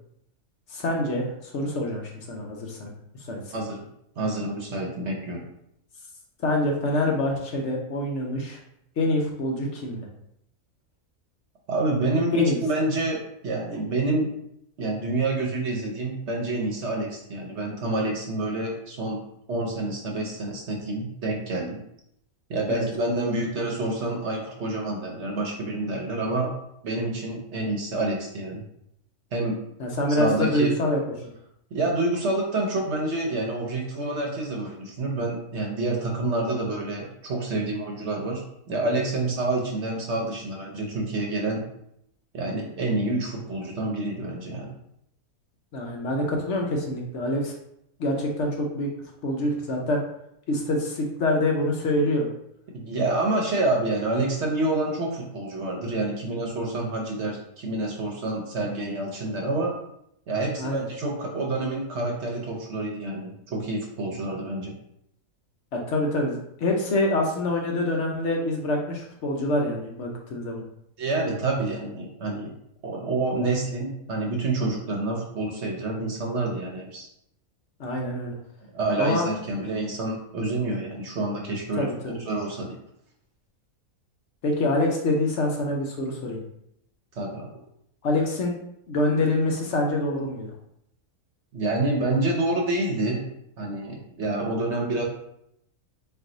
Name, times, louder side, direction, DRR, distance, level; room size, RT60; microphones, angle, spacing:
voice 1, 0.7-2.9 3.2-3.6 6.4-8.6 9.0-10.1 12.3-12.6 22.7-22.9 29.8-31.3 45.7-47.5 48.0-48.9 49.2-50.0 50.5-52.3 60.5-60.9 65.7-70.6 77.8-78.3 79.0-79.2 81.8-82.2 84.4-86.4 88.0-88.5 88.9-90.5, left 1 dB, 60° left, 1 dB, 0.9 m, -26 dB
voice 2, 4.2-5.4 11.7-14.3 14.8-19.2 19.5-21.8 22.5-26.5 26.8-28.6 29.3-29.6 30.2-30.7 31.7-41.6 42.3-44.7 52.7-59.7 60.3-64.7 71.0-72.5 72.8-77.1 78.7-82.7 87.2-87.5 91.5-93.3 93.6-95.0, right 2 dB, 55° right, 0 dB, 1.0 m, -28 dB
4.5 x 2.4 x 3.8 m, 0.75 s
omnidirectional pair, 1.5 m